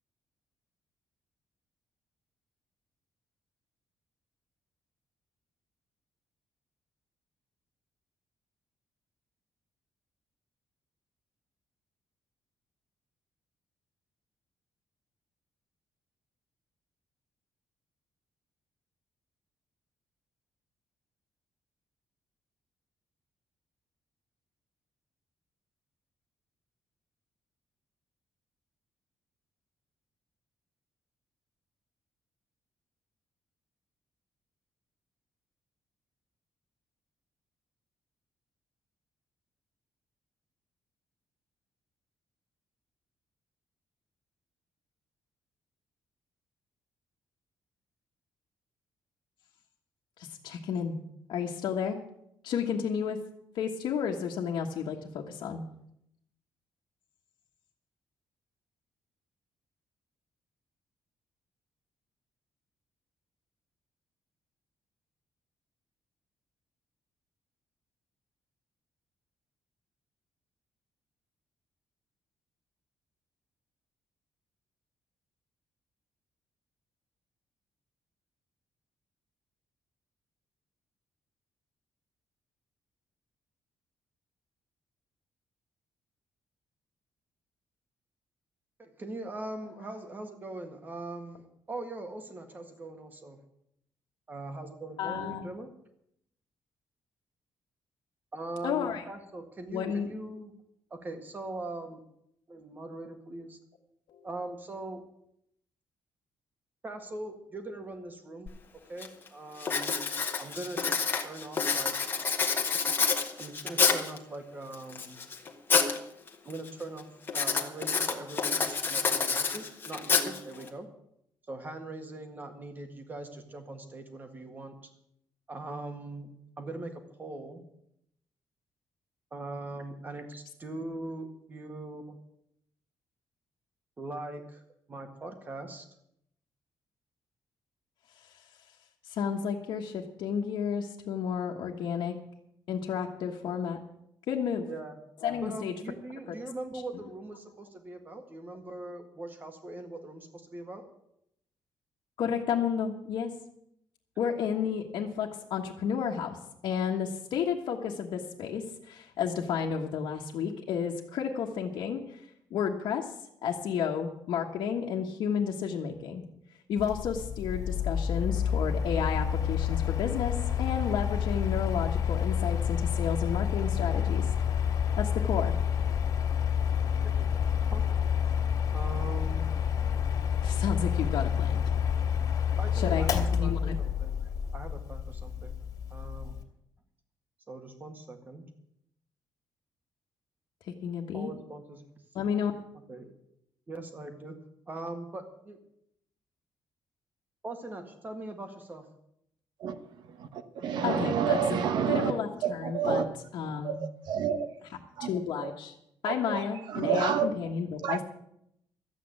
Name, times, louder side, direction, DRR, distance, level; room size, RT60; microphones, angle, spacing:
voice 1, 50.2-51.0 51.3-52.0 52.4-53.2 53.5-55.6 95.0-95.5 98.6-99.0 99.7-100.1 104.1-104.2 138.4-138.5 139.0-142.2 142.7-143.8 144.3-144.6 145.2-145.7 152.2-153.3 154.2-156.4 156.6-162.2 162.5-163.1 163.4-166.2 166.7-174.3 175.0-175.6 180.4-181.6 182.7-183.8 190.7-191.3 192.1-192.5 200.8-201.6 201.9-203.0 203.3-203.8 205.1-205.7 206.0-208.0, left 7 dB, 80° left, -3 dB, 1.5 m, -32 dB
voice 2, 88.8-93.4 94.3-95.7 98.3-100.5 100.9-102.0 102.5-103.6 104.2-105.0 106.8-108.5 108.9-110.0 110.4-111.9 113.4-115.2 116.4-120.9 121.5-124.8 125.5-126.3 126.6-127.6 129.3-132.1 134.0-134.6 134.9-135.8 144.6-145.0 145.4-150.9 176.2-176.4 177.0-178.0 178.7-179.5 182.6-185.6 185.9-186.4 187.5-188.5 191.1-191.8 192.9-193.1 193.7-194.4 194.7-195.6 197.4-198.9, right 2 dB, 25° right, 6 dB, 1.8 m, -41 dB
Writing, 108.5-108.6 109.0-109.3 109.6-114.2 114.7-116.0 116.3-116.7 117.3-120.7, left 5 dB, 30° left, 1.6 m, -28 dB
Mechanical fan, 166.8-186.4, left 8 dB, 50° left, 2.4 m, -29 dB
voice 3, 200.1-203.1 203.6-204.4 205.0-205.1 205.4-205.5 206.1-206.4 206.7-207.3 207.8-208.0, right 7 dB, 75° right, 11 dB, 1.1 m, -29 dB
13.0 x 8.6 x 8.6 m, 0.75 s
cardioid pair, 170°, 8 cm